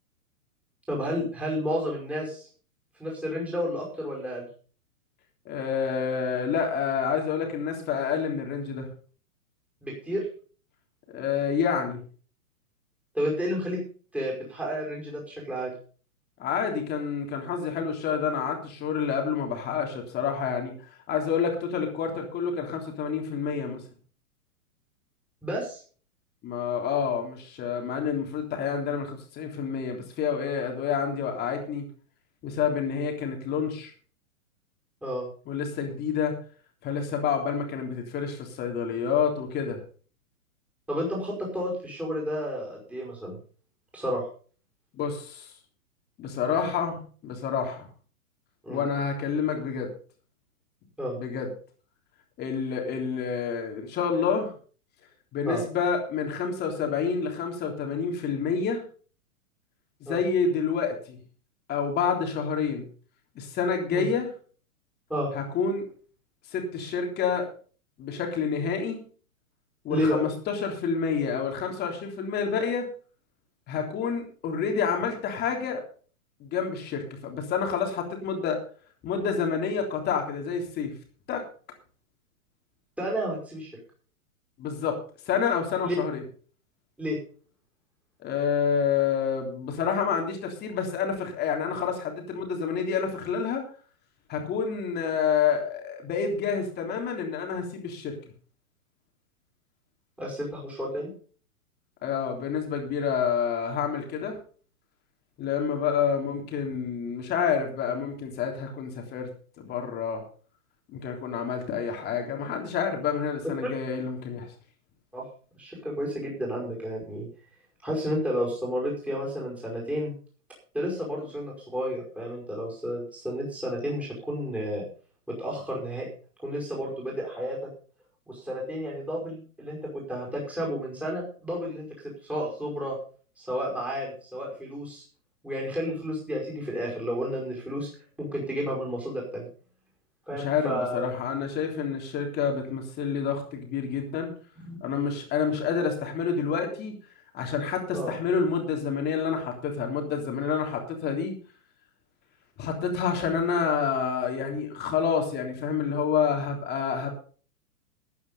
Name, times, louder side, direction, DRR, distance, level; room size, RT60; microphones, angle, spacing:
voice 1, 0.9-2.5 3.0-4.5 9.8-10.2 13.1-13.8 14.1-15.7 25.4-25.8 35.0-35.3 40.9-43.4 43.9-44.2 48.6-48.8 51.0-51.2 55.4-55.6 60.1-60.2 63.9-64.1 65.1-65.3 69.9-70.2 83.0-83.7 85.8-86.0 87.0-87.2 100.2-101.1 113.6-113.7 115.1-115.2 115.6-117.3 117.8-120.1 120.7-124.8 125.4-126.1 126.4-127.6 128.3-133.0 133.4-135.0 135.4-137.9 138.2-139.5 140.3-141.1 144.6-144.8 147.9-148.1, equal, 5° right, -4 dB, 5.2 m, -31 dB
voice 2, 5.4-8.9 11.1-12.0 16.4-23.8 26.4-31.8 32.4-33.9 35.5-36.3 36.8-39.8 45.0-45.5 46.2-47.9 48.7-49.9 51.2-51.5 52.4-54.5 55.3-58.8 60.0-61.2 61.7-62.9 63.3-64.3 65.3-65.8 66.5-67.5 68.0-69.0 69.8-72.9 73.7-75.8 76.4-78.6 79.0-81.0 81.3-81.4 84.6-85.0 85.3-86.2 88.2-93.6 94.3-98.2 102.0-104.4 105.4-109.3 109.6-110.2 110.9-114.5 140.3-144.3 144.8-146.9 147.3-151.4 152.6-157.1, left 6 dB, 25° left, 3 dB, 3.3 m, -28 dB
13.0 x 9.6 x 5.5 m, 0.41 s
hypercardioid pair, 150°, 43 cm